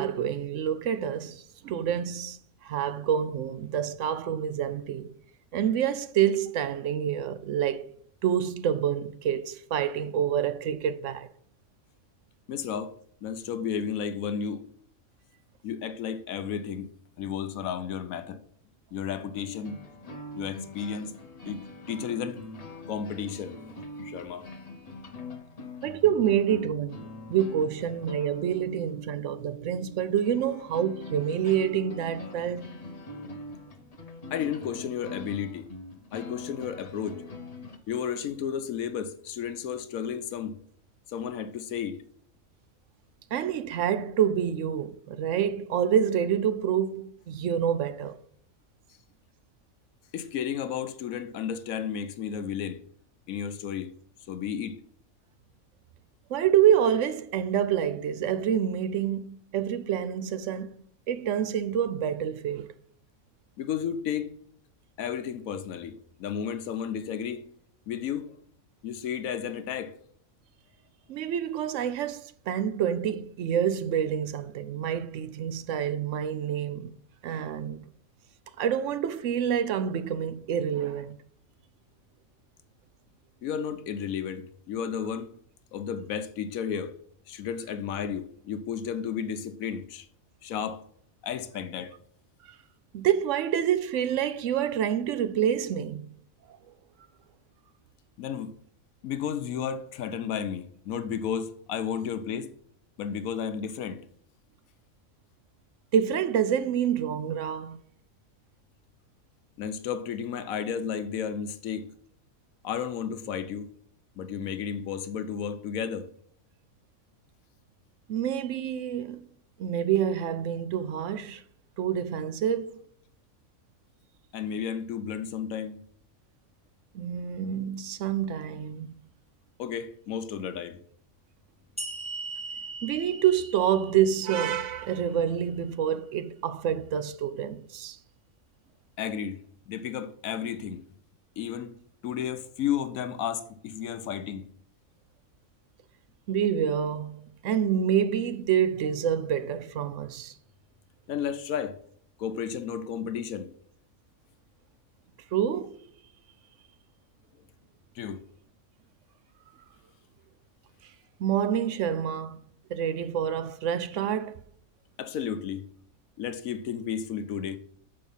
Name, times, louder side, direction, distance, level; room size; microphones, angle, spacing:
voice 1, 0.0-5.1 5.5-7.8 8.2-11.3 25.8-27.0 27.3-32.8 43.3-48.2 56.3-60.7 61.1-62.7 71.1-76.9 77.2-77.9 78.6-81.2 92.5-92.6 92.9-96.1 96.5-96.6 105.9-107.8 118.1-119.3 119.6-121.4 121.8-122.8 126.9-128.9 132.8-138.0 146.3-150.3 155.3-155.8 161.2-162.4 162.7-164.4, right 9 dB, 70° right, 0.9 m, -27 dB
voice 2, 12.5-12.9 13.2-14.7 15.6-16.9 17.2-18.4 18.9-19.8 20.3-21.1 21.5-21.6 21.9-22.4 22.9-23.6 24.0-24.5 34.3-35.7 36.1-37.2 37.9-40.6 41.1-42.0 50.1-52.8 53.3-53.9 54.3-54.8 63.6-64.3 65.0-67.4 67.9-68.3 68.8-70.0 83.4-85.3 85.7-86.9 87.3-90.1 90.4-90.8 91.2-91.9 98.2-98.5 99.0-102.5 103.0-104.0 109.6-111.9 112.6-113.7 114.2-116.1 124.3-125.8 129.6-130.8 139.0-139.4 139.7-140.8 141.4-141.7 142.0-144.5 151.1-151.8 152.2-153.5 157.9-158.2 165.0-165.6 166.2-167.6, left 8 dB, 85° left, 1.1 m, -33 dB
sound 1, 19.2-37.8, left 2 dB, 35° left, 0.8 m, -43 dB
sound 2, 131.8-135.1, right 3 dB, 5° right, 1.2 m, -40 dB
6.6 x 4.8 x 5.4 m
omnidirectional pair, 1.4 m